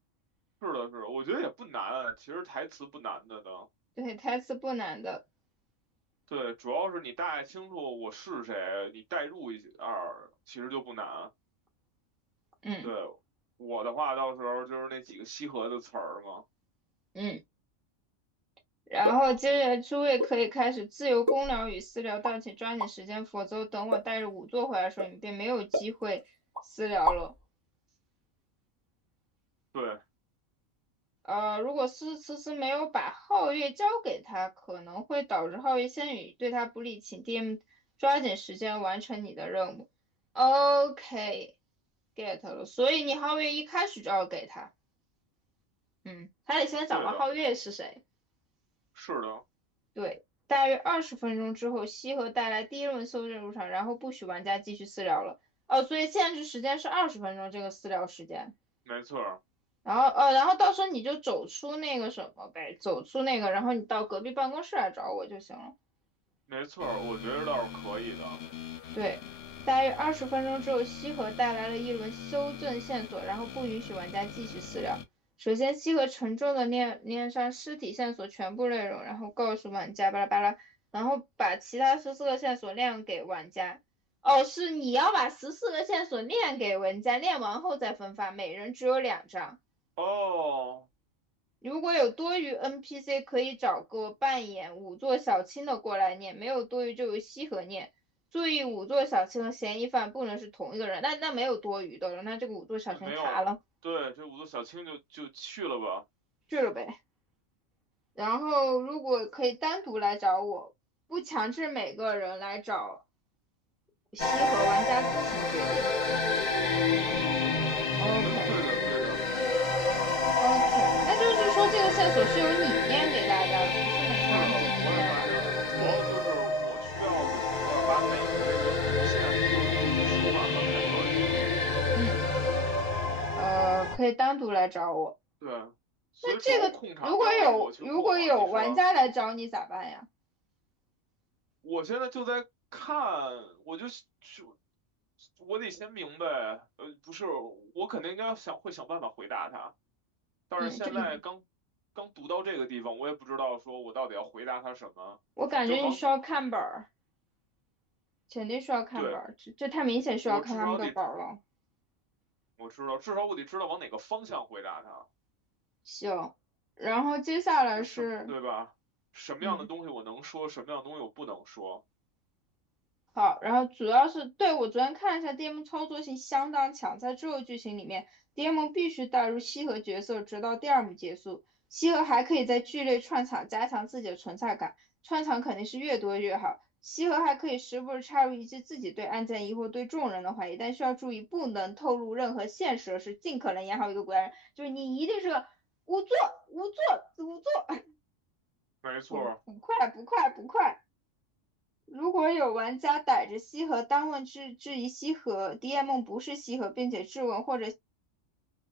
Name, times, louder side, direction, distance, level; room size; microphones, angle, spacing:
voice 1, 0.6-3.7 6.3-11.3 12.8-13.1 13.6-16.4 29.7-30.0 46.9-47.2 49.0-49.4 58.9-59.4 66.5-68.4 90.0-90.8 102.9-103.4 103.8-106.0 118.2-119.2 124.2-131.3 135.4-135.7 136.2-137.7 138.0-138.3 138.5-138.8 141.6-142.4 142.7-144.5 145.2-149.7 150.5-151.4 152.0-155.2 155.7-156.0 158.9-159.2 160.2-160.9 162.6-165.0 167.8-168.7 169.1-171.8 198.8-199.4, right 4 dB, 75° right, 1.0 m, -36 dB
voice 2, 4.0-5.2 12.6-12.9 17.1-17.4 18.9-26.2 26.7-27.3 31.3-37.6 38.0-39.8 40.3-41.5 42.2-44.7 46.0-47.9 50.0-50.2 50.5-55.3 55.7-58.5 59.8-65.7 68.9-69.2 69.7-75.0 75.4-80.6 80.9-83.8 84.2-89.6 91.6-97.9 98.3-103.6 106.5-107.0 108.2-110.7 111.1-113.0 114.1-115.9 118.0-118.5 120.4-125.5 125.8-126.0 131.9-132.2 133.4-135.1 136.2-136.7 137.0-140.0 150.6-151.1 155.4-156.8 158.3-159.2 159.6-161.4 165.9-166.3 166.8-168.3 169.4-169.7 173.2-178.0 178.4-181.4 181.7-184.7 185.0-186.6 186.8-195.5 195.9-197.8 199.1-200.7 201.9-207.7, right 1 dB, ahead, 0.5 m, -30 dB
sound 1, 19.0-19.4 20.2-20.4 21.2-21.8 22.2-22.4 22.8-22.9 23.9-24.2 25.0-25.1 25.7-26.3 26.5-26.6 26.9-27.4, equal, 20° right, 0.9 m, -31 dB
sound 2, 66.8-75.0, left 9 dB, 65° left, 0.8 m, -43 dB
sound 3, 114.2-134.0, left 3 dB, 35° left, 0.9 m, -28 dB
2.4 x 2.3 x 2.2 m
omnidirectional pair, 1.3 m